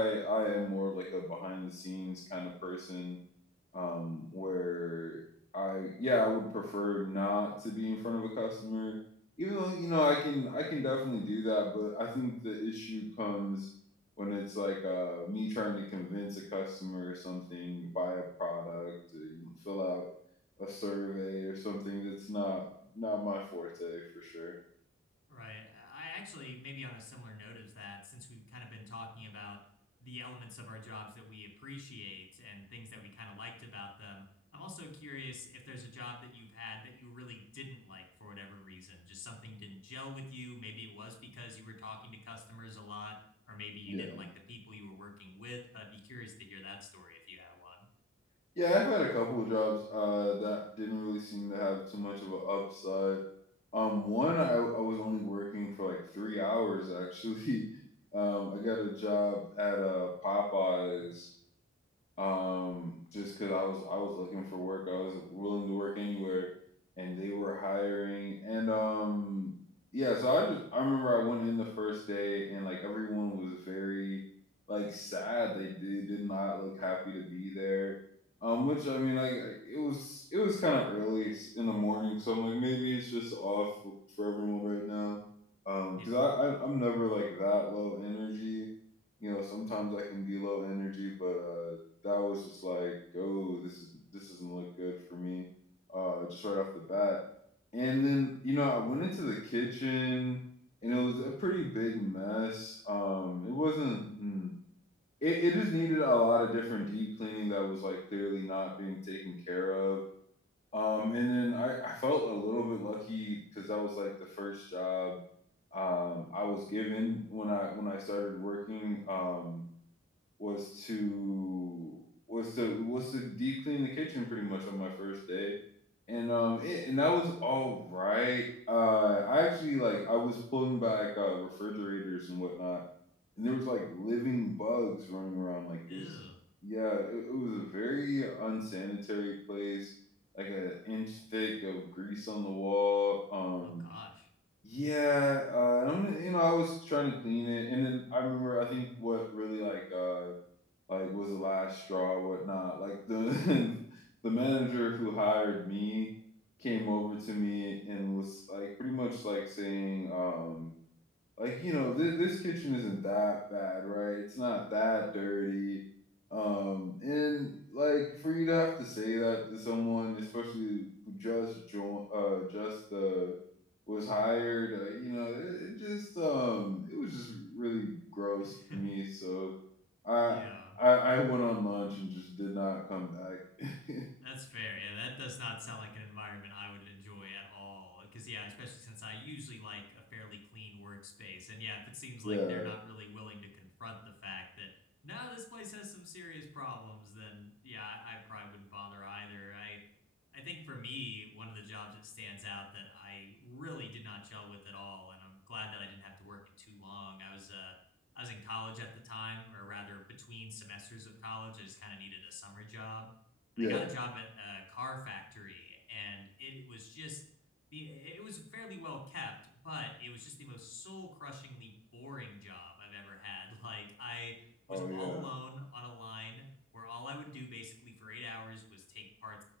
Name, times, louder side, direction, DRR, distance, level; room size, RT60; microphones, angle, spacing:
voice 1, 0.0-3.2 3.7-5.2 5.5-9.0 9.4-13.7 14.2-20.1 20.6-22.6 22.9-24.5 43.9-44.2 48.6-53.2 53.7-57.6 58.1-61.3 62.2-66.5 67.0-69.5 69.9-74.2 74.7-77.9 78.4-83.9 84.2-85.2 85.6-88.7 89.2-91.8 92.0-95.4 95.9-97.2 97.7-100.4 100.8-104.5 105.2-110.0 110.7-115.2 115.7-119.6 120.4-122.0 122.3-125.5 126.1-132.8 133.4-136.1 136.6-139.9 140.3-143.8 144.6-150.3 150.9-156.1 156.6-160.7 161.4-165.8 166.3-173.3 173.9-179.5 180.0-180.4 180.8-184.0 192.2-192.7 213.6-213.9 224.7-225.2, left 2 dB, 35° left, -1 dB, 1.4 m, -33 dB
voice 2, 25.3-29.6 30.0-34.3 34.5-43.2 43.5-47.9 86.0-86.1 135.9-136.4 143.6-144.3 178.4-178.9 180.3-180.7 184.2-194.7 195.0-199.8 200.3-207.7 208.1-213.1 213.6-217.2 217.7-219.3 219.6-224.4 224.7-229.4, left 3 dB, 85° left, 2 dB, 2.5 m, -46 dB
12.5 x 6.4 x 5.6 m, 0.65 s
head